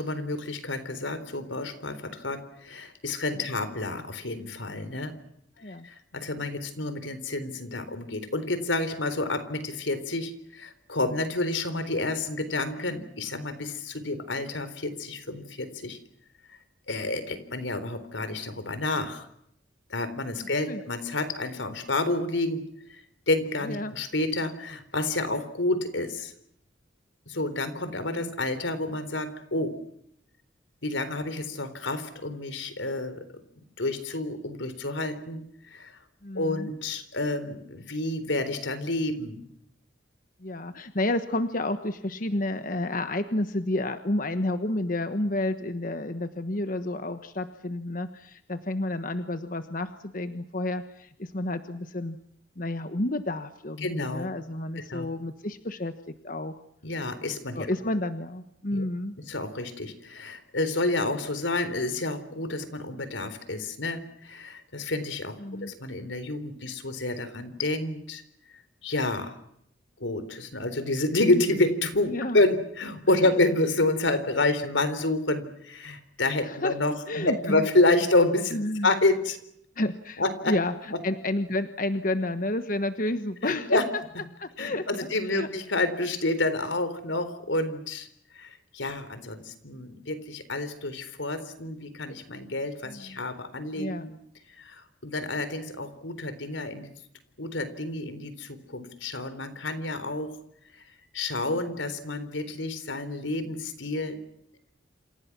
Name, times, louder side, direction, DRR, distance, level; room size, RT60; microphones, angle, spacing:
voice 1, 0.0-5.1 5.7-16.0 16.9-19.3 19.9-22.6 22.9-23.0 23.3-26.3 27.3-29.7 30.8-33.2 33.8-35.4 35.7-36.0 36.4-39.5 53.8-54.3 54.9-55.1 56.8-57.7 58.7-58.8 59.3-65.4 65.6-68.2 68.8-69.4 70.0-79.4 80.2-80.5 83.4-83.9 84.6-88.1 88.4-94.1 94.6-96.9 97.4-100.3 101.1-104.2, left 2 dB, 85° left, 12 dB, 3.9 m, -29 dB
voice 2, 20.4-20.8 23.6-23.9 28.0-28.3 36.2-36.7 40.4-52.2 52.6-56.6 57.5-59.1 65.4-65.7 72.1-72.4 73.2-73.3 76.4-76.7 77.1-77.7 78.5-78.9 79.8-83.8 84.4-85.5 92.8-93.2 93.7-94.1, left 1 dB, 45° left, 9 dB, 1.3 m, -30 dB
28.5 x 28.0 x 6.1 m, 0.73 s
head